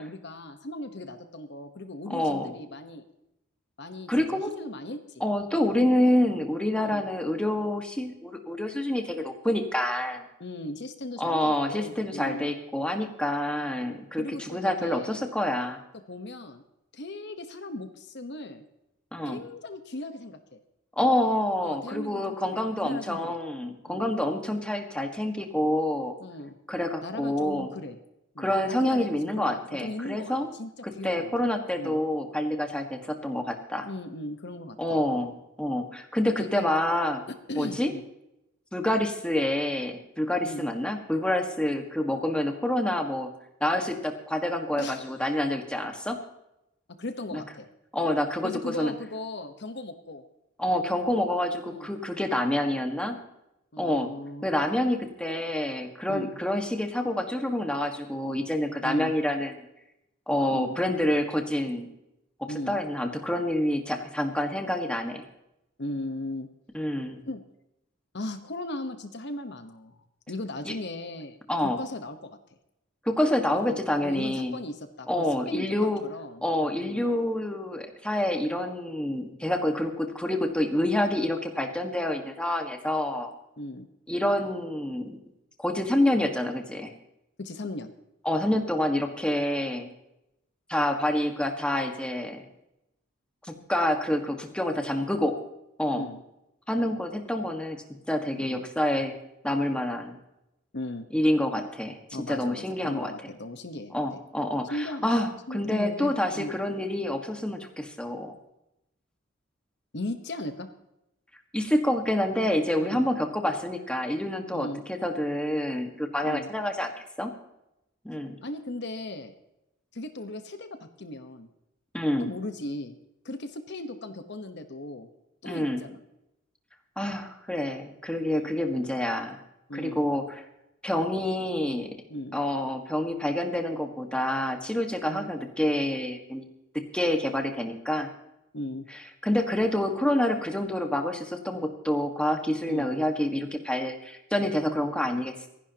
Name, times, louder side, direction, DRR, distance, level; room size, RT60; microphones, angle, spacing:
voice 1, 0.0-3.0 3.8-5.2 5.7-5.8 6.1-6.2 6.8-7.0 10.4-12.5 14.2-15.3 16.1-16.6 16.9-18.6 19.2-20.6 21.6-23.4 23.9-24.1 26.2-26.6 27.0-28.0 28.3-30.3 30.6-30.7 31.0-31.3 31.8-32.0 33.8-35.0 36.2-36.7 37.5-38.0 40.4-40.7 44.8-45.1 46.9-47.7 48.4-50.2 51.7-51.9 53.7-54.4 56.1-56.4 58.8-59.1 60.5-60.8 62.5-62.8 65.8-66.5 67.2-67.4 68.1-70.0 70.3-71.4 71.6-72.4 73.5-76.4 76.8-77.0 83.6-83.9 87.4-87.9 96.0-96.2 98.4-98.6 100.7-101.1 102.1-104.2 104.7-106.5 109.9-110.7 112.8-113.1 114.5-114.8 116.2-116.5 118.4-119.3 119.9-121.5 122.2-123.0 123.2-125.1 125.4-126.0 128.3-128.5 129.7-130.0 132.1-132.4 135.1-135.3 138.5-138.9 142.7-142.9, left 1 dB, 60° left, 8 dB, 1.1 m, -37 dB
voice 2, 2.1-2.5 4.1-4.5 5.2-10.2 11.2-15.8 19.1-19.4 21.0-26.2 26.7-27.7 28.4-30.5 30.8-33.9 34.8-37.2 37.5-37.9 38.7-43.3 43.6-46.2 47.3-47.4 47.9-48.9 50.6-53.2 53.8-54.1 54.4-59.6 60.3-61.9 62.4-65.2 66.7-67.2 70.6-70.7 71.5-71.8 73.0-74.5 75.1-76.0 76.4-83.3 84.1-85.2 85.6-86.9 88.2-89.9 90.7-92.5 93.4-95.4 95.8-96.1 96.7-99.1 99.4-100.2 101.1-102.0 102.3-103.1 103.9-108.3 111.5-117.3 118.0-118.4 121.9-122.3 125.4-125.8 127.0-129.4 129.7-130.4 130.8-131.9 132.3-136.4 136.7-138.1 139.2-145.5, left 1 dB, 5° left, 4 dB, 1.5 m, -27 dB
26.5 x 11.0 x 2.9 m, 0.86 s
head